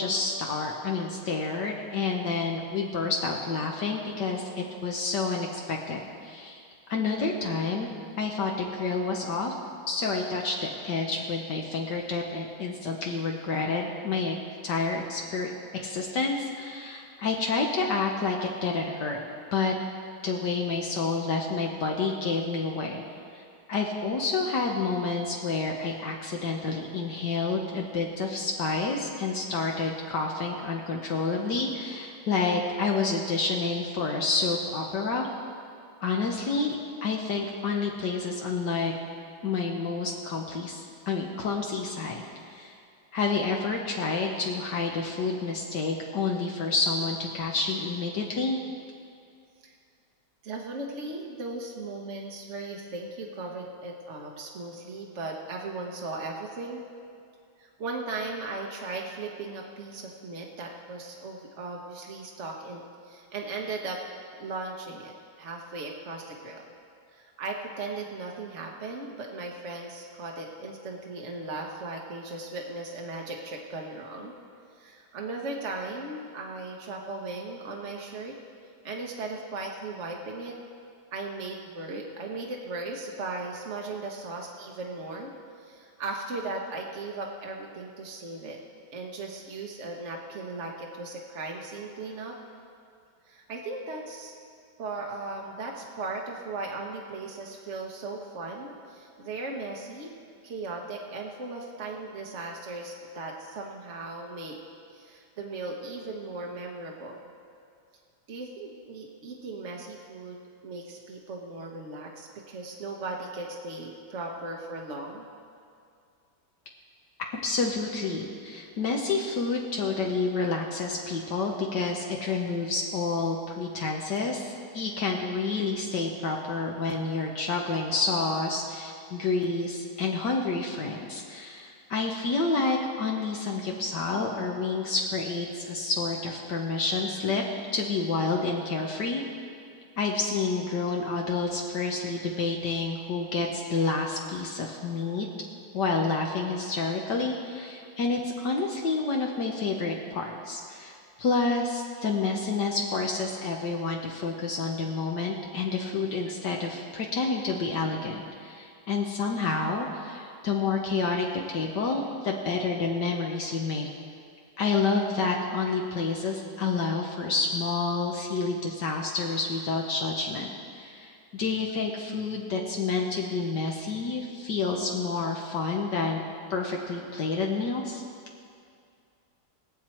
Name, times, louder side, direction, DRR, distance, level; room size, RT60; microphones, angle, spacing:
voice 1, 0.0-7.9 8.2-9.6 9.9-14.4 14.6-15.5 15.8-19.2 19.5-19.7 20.2-23.0 23.3-23.4 23.7-35.3 36.0-38.9 39.4-42.7 43.1-48.6 117.3-137.4 137.7-139.2 140.0-145.3 145.7-163.9 164.6-176.2 176.5-178.0, left 4 dB, 65° left, 0 dB, 1.5 m, -29 dB
voice 2, 50.4-56.8 57.6-64.0 64.4-66.6 67.1-74.3 74.8-78.4 78.8-80.6 81.1-85.3 85.6-88.6 88.9-92.3 93.3-94.3 94.8-100.1 100.4-104.6 104.9-107.2 108.3-110.4 110.6-115.2, right 3 dB, 45° right, 0 dB, 1.0 m, -37 dB
21.0 x 7.7 x 4.4 m, 2.3 s
omnidirectional pair, 2.1 m